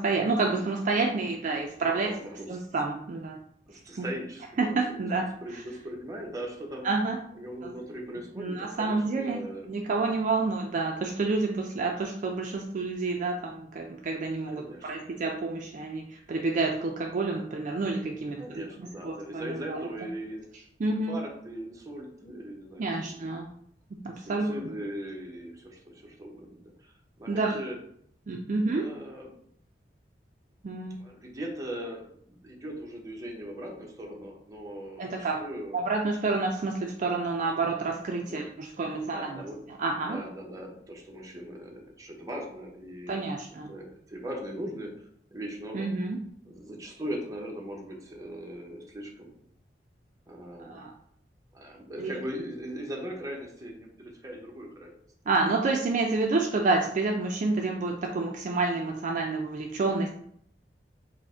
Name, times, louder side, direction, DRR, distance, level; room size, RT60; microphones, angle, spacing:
voice 1, 0.0-2.1 2.5-3.4 4.0-4.1 4.6-5.2 6.8-7.2 7.6-7.7 8.4-9.4 9.7-19.9 20.8-21.2 22.8-23.5 24.0-24.5 27.3-27.5 28.3-28.8 30.6-31.0 35.0-35.4 35.7-39.5 39.8-40.2 43.1-43.7 45.7-46.2 50.6-50.9 52.0-52.1 55.3-60.1, right 3 dB, 45° right, 2 dB, 0.3 m, -29 dB
voice 2, 1.7-2.8 3.7-6.9 7.3-9.7 14.5-14.9 18.4-20.5 20.9-23.4 24.1-26.9 27.2-27.8 28.7-29.3 30.9-35.8 38.3-38.4 39.0-45.9 46.4-49.3 50.3-50.8 51.5-54.9, equal, 20° right, 0 dB, 0.7 m, -40 dB
4.7 x 2.1 x 3.6 m, 0.67 s
head